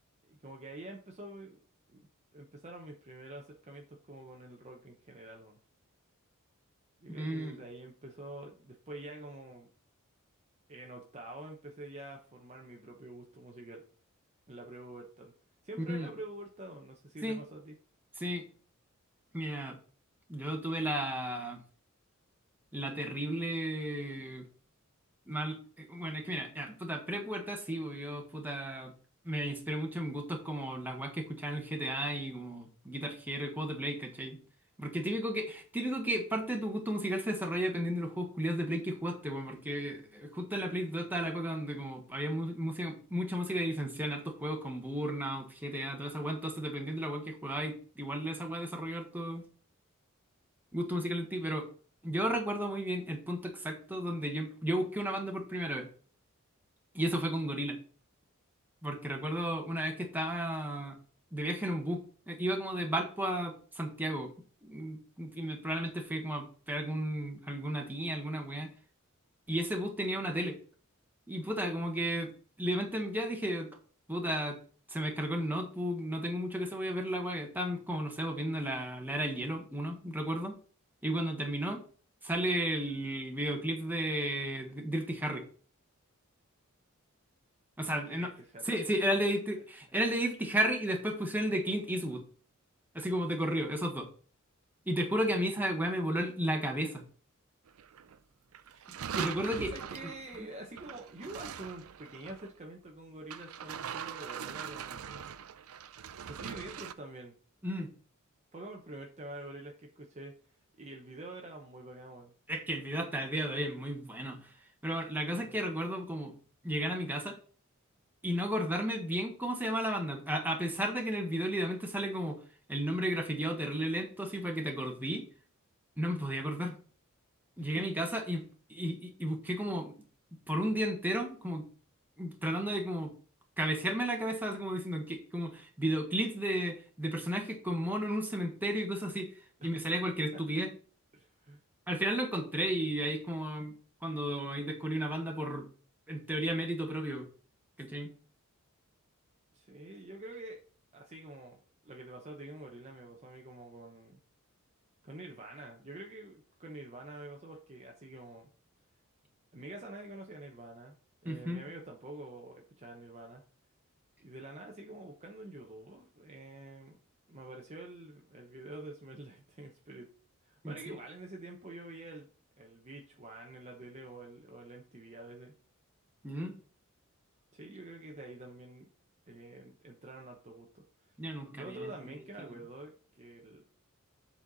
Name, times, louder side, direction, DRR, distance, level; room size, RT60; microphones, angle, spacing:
voice 1, 0.2-1.6 1.9-5.6 7.0-9.7 10.7-13.8 14.5-15.3 15.6-17.7 88.1-88.8 98.7-105.3 106.3-107.3 108.5-110.3 110.8-112.3 115.0-115.6 127.8-127.9 139.6-139.8 141.1-141.6 149.5-150.6 150.9-154.2 155.0-158.5 159.5-161.0 161.2-163.4 164.2-167.0 167.3-170.1 170.4-172.3 172.6-175.5 177.5-178.9 179.3-180.8 181.5-183.7, right 2 dB, 30° right, 1 dB, 0.9 m, -47 dB
voice 2, 7.1-7.6 15.8-16.1 17.2-17.4 18.2-18.4 19.3-19.8 20.3-21.6 22.7-24.5 25.3-28.9 29.2-34.4 34.8-49.5 50.7-51.7 52.0-55.9 56.9-57.8 58.8-61.0 61.3-64.3 64.6-68.7 69.5-70.6 71.3-72.3 72.6-73.7 74.1-74.6 74.9-80.6 81.0-81.8 82.2-85.4 87.8-88.3 88.6-92.2 92.9-94.1 94.8-97.0 99.1-99.7 107.6-107.9 112.5-114.5 114.8-116.3 116.6-117.4 118.2-122.4 122.7-125.3 126.0-126.8 127.6-129.9 130.5-131.6 132.2-133.1 133.6-139.3 139.6-140.7 141.9-143.7 144.0-145.7 146.1-147.3 147.8-148.1 161.2-161.6 170.6-170.7 176.2-176.5 181.2-182.1 182.5-182.6, right 1 dB, 10° right, 2 dB, 1.3 m, -34 dB
sound 1, 97.7-98.2 98.5-102.5 103.3-106.9, right 8 dB, 80° right, 0.5 m, -42 dB
7.6 x 4.3 x 4.0 m, 0.41 s
head